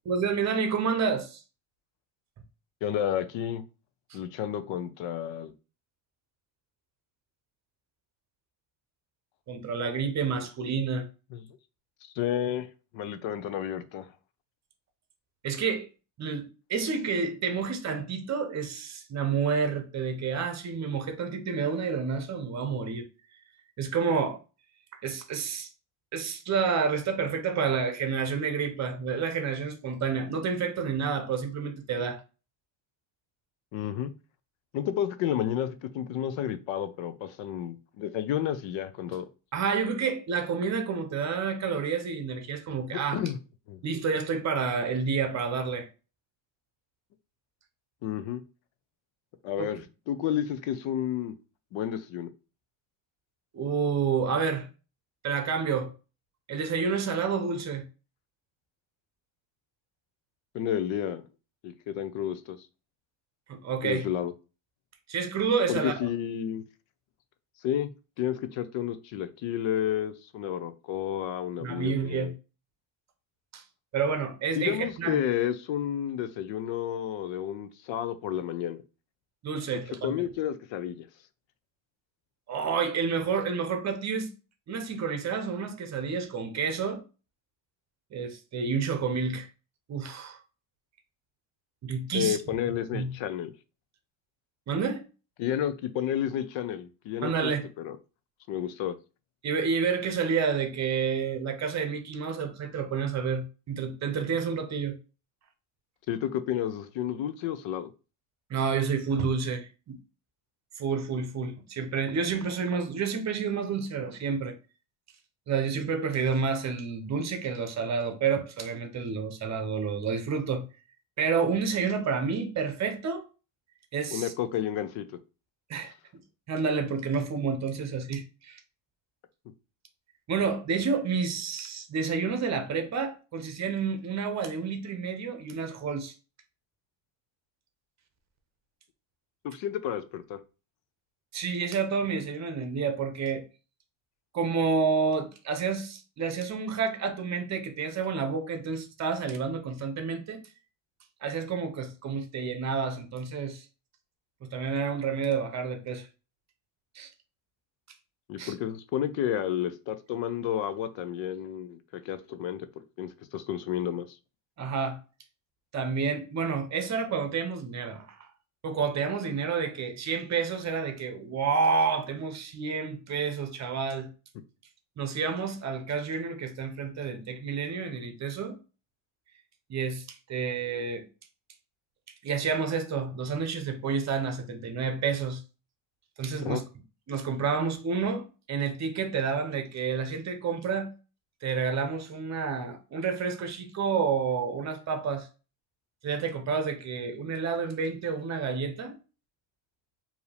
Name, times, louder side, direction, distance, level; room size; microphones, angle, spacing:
voice 1, 0.0-1.4 4.1-4.2 9.5-11.1 15.4-15.9 16.2-23.1 23.8-24.4 24.9-25.7 26.1-32.2 39.5-43.2 43.8-45.9 49.6-49.7 53.5-54.7 55.2-55.9 56.5-57.8 63.5-64.1 65.1-66.0 71.6-72.3 73.5-73.6 73.9-75.2 79.4-80.1 82.5-84.3 84.7-87.0 88.1-89.5 89.9-90.4 91.8-92.4 92.9-93.1 94.7-95.0 97.2-97.7 99.4-105.0 108.5-110.0 110.8-114.6 115.5-120.7 121.2-123.2 123.9-124.3 125.7-125.9 126.5-128.6 130.3-136.1 141.3-143.5 144.3-150.4 151.2-153.7 154.4-156.1 156.9-157.1 158.4-158.5 164.6-165.0 165.7-168.2 168.6-174.1 175.0-178.6 179.7-181.1 182.2-185.4 186.2-186.6 187.1-190.9 191.4-195.3 196.0-199.0, right 5 dB, 35° right, 0.7 m, -29 dB
voice 2, 2.8-3.6 4.1-5.5 11.3-11.4 12.2-12.7 12.9-14.1 33.7-34.1 34.7-39.3 43.1-43.4 43.7-43.8 48.0-48.4 49.4-49.8 50.1-51.3 51.7-52.3 60.5-61.2 61.6-62.6 63.8-64.3 65.7-66.6 67.6-67.9 68.2-72.3 74.5-78.8 80.0-81.1 92.1-93.5 95.4-97.5 97.8-98.0 98.5-99.0 106.1-107.9 124.1-125.1 139.4-140.4 158.3-164.1 186.4-186.6, left 10 dB, 70° left, 0.7 m, -31 dB
4.7 x 2.8 x 3.3 m
cardioid pair, 160°, 47 cm